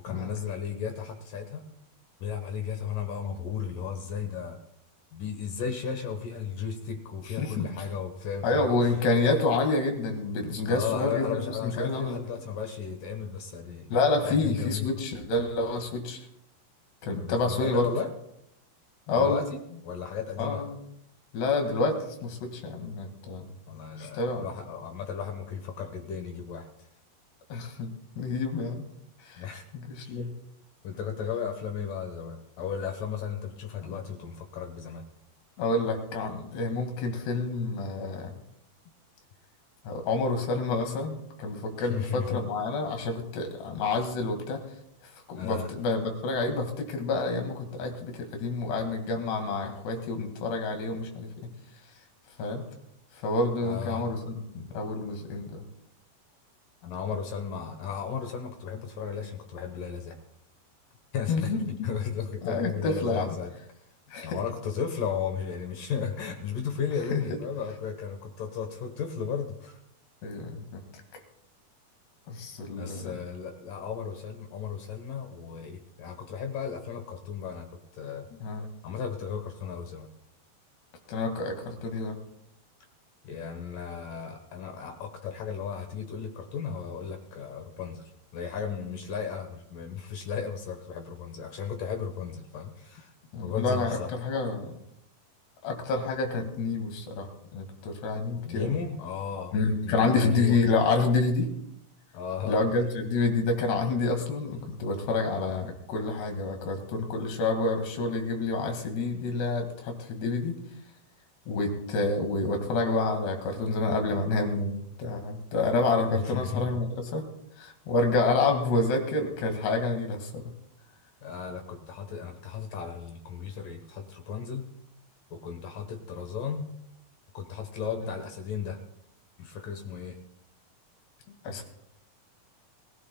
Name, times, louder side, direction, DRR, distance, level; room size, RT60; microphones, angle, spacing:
voice 1, 0.0-1.6 2.2-4.6 5.1-8.7 10.6-13.9 14.2-14.9 17.2-18.1 19.2-20.6 23.7-26.7 29.4-29.7 30.0-30.2 30.8-35.0 41.8-42.4 45.3-45.7 53.6-54.1 56.8-60.2 61.1-63.5 64.2-69.8 72.8-78.3 78.8-80.1 83.2-93.1 93.4-94.1 98.4-99.6 99.8-100.6 102.1-102.6 116.1-116.8 121.2-124.7 125.3-126.7 127.3-128.8 129.4-130.2, left 7 dB, 65° left, 5 dB, 2.5 m, -35 dB
voice 2, 7.4-7.7 8.4-12.3 13.9-16.2 17.0-17.9 19.1-19.4 20.4-20.8 21.3-23.5 24.0-24.5 27.5-28.8 29.2-29.4 29.7-30.3 33.8-34.0 35.6-38.3 39.9-44.6 45.3-51.5 52.4-52.6 53.2-55.6 61.3-61.9 62.4-63.4 64.1-64.4 67.1-67.2 70.2-70.8 72.3-73.1 78.4-78.7 81.1-82.2 93.3-94.7 95.6-98.7 99.5-101.5 102.5-110.6 111.5-117.2 117.6-120.4 128.0-128.1 131.4-131.6, left 3 dB, 85° left, 4 dB, 4.1 m, -28 dB
23.5 x 16.5 x 2.3 m, 0.77 s
omnidirectional pair, 4.6 m